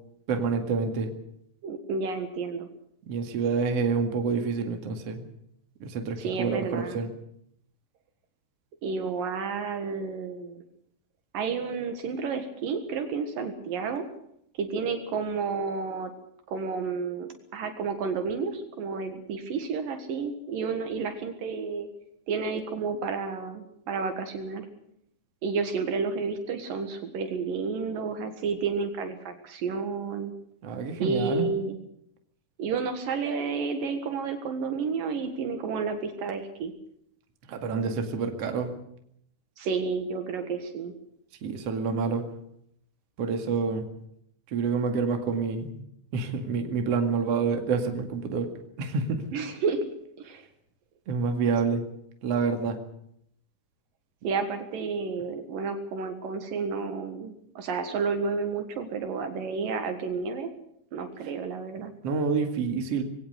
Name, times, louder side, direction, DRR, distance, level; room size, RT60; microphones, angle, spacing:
voice 1, 0.3-1.1 3.1-5.2 5.8-7.1 30.6-31.5 37.5-38.7 41.4-42.2 43.2-43.8 44.5-45.7 46.1-48.5 48.8-49.2 51.1-51.8 52.2-52.8 62.0-63.0, right 5 dB, 45° right, 5 dB, 2.8 m, -27 dB
voice 2, 1.6-2.7 6.2-7.0 8.8-10.6 11.3-14.1 14.6-16.1 16.5-21.9 22.3-24.7 25.4-30.3 31.0-31.8 32.6-36.7 39.6-40.9 49.3-49.8 50.2-50.4 54.2-60.5 60.9-61.9, right 5 dB, 65° right, 7 dB, 3.2 m, -31 dB
22.0 x 17.0 x 8.2 m, 0.72 s
omnidirectional pair, 4.3 m